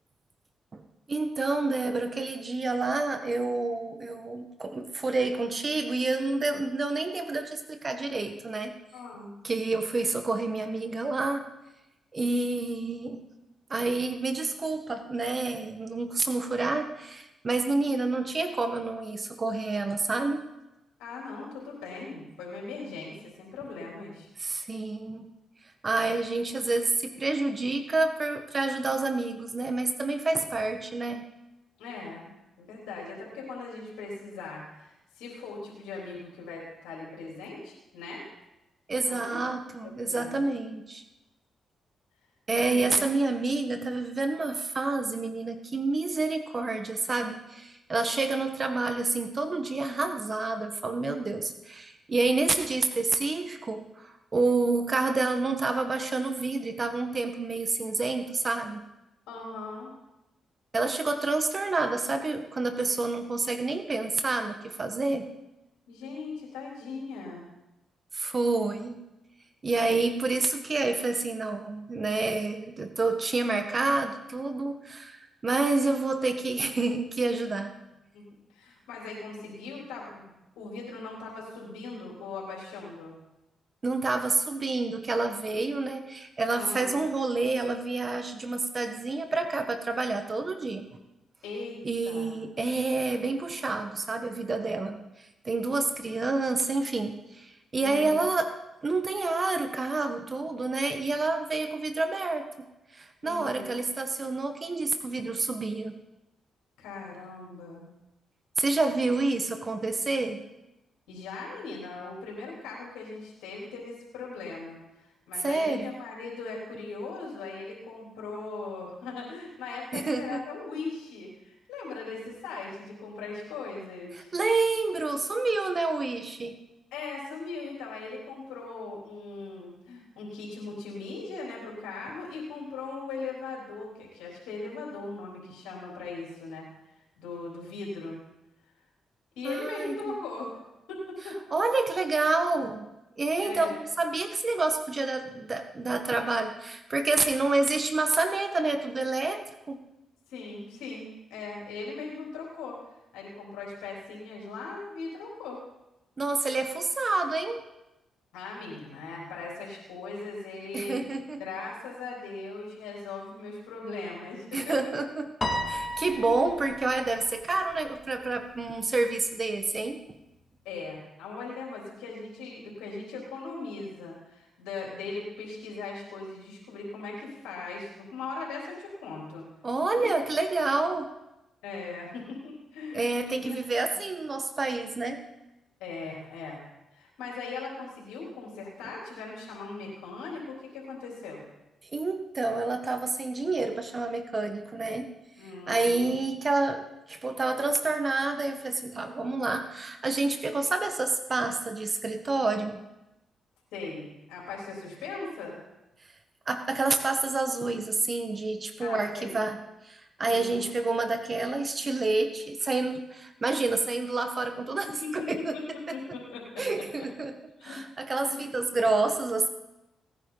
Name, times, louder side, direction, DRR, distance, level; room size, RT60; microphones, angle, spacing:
voice 1, 1.1-8.8 9.4-11.5 12.1-13.2 13.7-20.4 24.4-25.3 25.8-31.2 38.9-41.0 42.5-58.8 60.7-65.3 68.1-69.0 69.6-77.7 83.8-91.0 91.8-95.0 95.4-98.6 98.8-102.5 102.9-105.9 108.6-110.4 115.4-115.9 119.9-120.4 124.3-126.6 139.4-140.1 141.5-142.9 143.2-149.8 156.2-157.7 160.7-161.4 164.5-165.3 165.7-170.0 179.6-181.1 182.9-185.2 191.9-195.1 195.7-202.8 206.5-209.6 209.8-215.6 216.6-217.3 217.6-219.5, right 3 dB, 40° right, 7 dB, 1.4 m, -28 dB
voice 2, 8.9-9.3 21.0-24.3 31.8-32.3 32.6-38.2 39.1-39.5 39.8-40.5 42.6-43.1 59.3-59.9 65.9-67.5 78.1-78.2 78.5-83.2 86.5-87.0 91.4-92.4 97.8-98.2 103.2-103.8 106.8-107.9 111.1-124.3 126.9-136.7 137.2-138.2 139.4-141.4 143.4-143.8 150.3-152.8 153.1-155.6 158.3-161.0 161.3-164.7 166.0-166.5 170.6-179.4 179.9-180.2 181.6-183.9 185.8-186.6 186.9-191.4 195.4-196.1 203.7-205.6 208.8-209.4 210.2-210.7 214.8-216.9 217.6-217.8 218.2-218.4, left 3 dB, 90° left, -3 dB, 3.6 m, -39 dB
Piano, 165.4-167.9, equal, 30° left, 2.4 m, -34 dB
18.0 x 10.0 x 4.1 m, 0.94 s
supercardioid pair, 55°, 0 cm